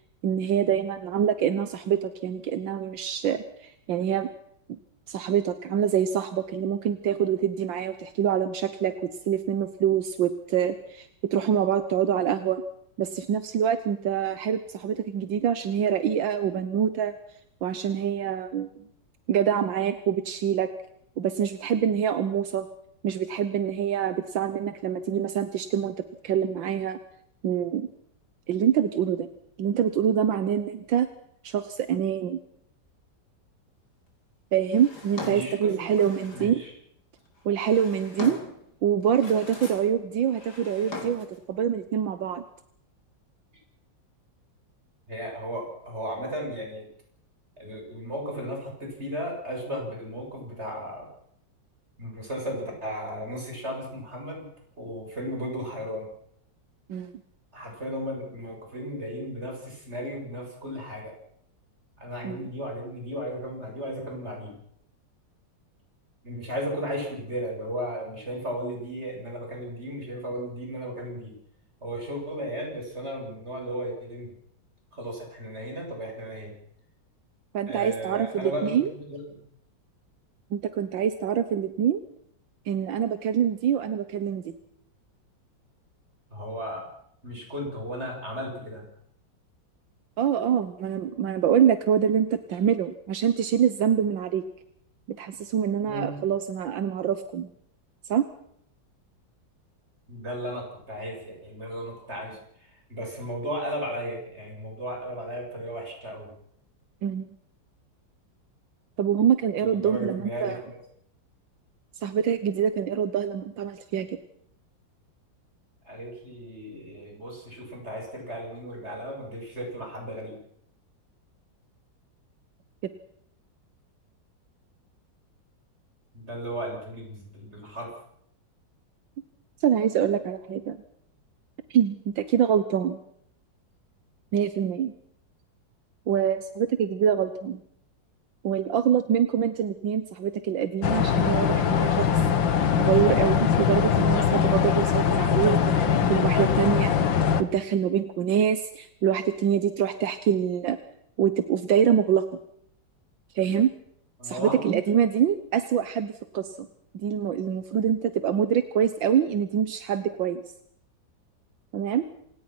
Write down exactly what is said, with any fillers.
إن هي دايمًا عاملة كإنها صاحبتك، يعني كإنها مش يعني هي صاحبتك، عاملة زي صاحبك اللي ممكن تاخد وتدّي معاه وتحكي له على مشاكلك وتستلف منّه فلوس وت وتروحوا مع بعض تقعدوا على القهوة، بس في نفس الوقت أنت حابب صاحبتك الجديدة عشان هي رقيقة وبنوتة وعشان هي جدعة معاك وبتشيلك، وبس مش بتحب إن هي قموصة، مش بتحب إن هي بتزعل منّك لمّا تيجي مثلًا تشتمه وأنت بتتكلم معاها. إمم، اللي أنت بتقوله ده، اللي أنت بتقوله ده معناه إن أنت شخص أناني، فاهم؟ إن أنت عايز تاخد ماشي، الحلو من دي ماشي. والحلو من دي، وبرضه هتاخد عيوب دي وهتاخد عيوب دي وهتتقبلهم الاتنين مع بعض. هي هو هو عامة يعني الموقف اللي انا اتحطيت فيه ده اشبه بالموقف بتاع المسلسل بتاع نص الشعب اسمه محمد وفيلم بلبل الحيران. إمم. حرفيا هما الموقفين جايين بنفس السيناريو بنفس كل حاجة. انا عاجبني إمم. دي وعاجبني دي وعايز اكمل مع دي وعايز اكمل مع دي. مش عايز اكون عايش في الدايره اللي هو مش هينفع اقول لدي ان انا بكلم دي ومش هينفع اقول لدي ان انا بكلم دي. هو شغل عيال بس انا من النوع اللي هو يتكلم. خلاص احنا نهينا، طب احنا نهينا. فأنت عايز تعرّف آه انا بقى الاتنين أنت كنت عايز تعرّف الاتنين إن أنا باكلم دي وأنا باكلم دي. هو مش كنت هو انا عملت كده. آه، آه، ما أنا ما أنا باقول لك هو ده اللي أنت بتعمله عشان تشيل الذنب من عليك، بتحسسهم إن أنا مم. خلاص أنا أنا معرّفكم، صح؟ ده اللي انا كنت عايز، يعني ده اللي انا كنت عايزه. بس الموضوع قلب عليا، يعني الموضوع قلب عليا بطريقه وحشه قوي. إمم. طب وهُم كان إيه ردّهم لدرجه لمّا ان هي أنت صاحبتك الجديدة كان إيه ردّها لمّا أنت عملت فيها كده؟ قالت لي بص شوف انت عايز ترجع لمين وارجع لها، ما تجيبش سيرتي مع حد غريب. كده. ده اللي هو قالته لي بال- بالحرف. بُص أنا عايزة أقول لك على حاجة، أنت أكيد غلطان مية في المية وصاحبتك الجديدة غلطانة، والأغلط منكم أنتم الاتنين صاحبتك القديمة عشان هي واضح إن هي شخص غيور أوي، لدرجة إن الناس هتغضب وتسيطر عليه والواحدة التانية وتدخّل ما بينكم ناس، والواحدة التانية دي تروح تحكي ل وتبقوا في دايرة مُغلقة، فاهم؟ صاحبتك اه القديمة دي أسوأ حد في القصة، دي الم المفروض أنت تبقى مُدرك كويس أوي إن دي مش حد كويس، تمام؟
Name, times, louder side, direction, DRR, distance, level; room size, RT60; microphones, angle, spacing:
voice 1, 0.2-4.3 4.7-4.8 5.1-12.6 13.0-17.1 17.6-18.7 19.3-20.7 21.2-22.7 23.0-25.9 26.2-27.0 27.4-27.9 28.5-29.3 29.6-31.1 31.4-32.4 34.5-36.6 37.5-38.4 38.8-42.4 56.9-57.1 62.2-62.4 77.5-78.9 80.5-82.0 82.7-84.5 90.2-94.4 95.1-97.5 98.1-98.2 107.0-107.3 109.0-110.6 112.0-114.2 129.6-130.8 131.7-133.0 134.3-134.9 136.1-137.6 138.4-142.1 142.8-150.8 151.2-152.2 153.4-153.7 154.2-156.7 156.9-160.4 161.7-162.0, right 8 dB, 80° right, 11 dB, 1.8 m, -25 dB
Drawer open or close, 34.7-36.6 37.4-38.6 39.0-40.0 40.2-41.4, left 2 dB, 60° left, 4.6 m, -40 dB
voice 2, 35.2-35.7 36.3-36.7 45.1-46.9 47.6-51.1 52.0-54.5 54.8-56.1 57.5-61.1 62.0-64.6 66.2-71.3 71.8-74.3 74.9-76.5 77.7-79.4 86.3-86.8 87.2-88.8 95.8-96.2 100.1-106.3 109.6-110.8 115.8-120.4 126.1-127.9 154.2-154.6, equal, 35° right, 1 dB, 7.9 m, -35 dB
sound 1, 140.8-147.4, left 7 dB, 80° left, 2.0 m, -22 dB
27.5 x 18.0 x 6.0 m, 0.70 s
omnidirectional pair, 2.0 m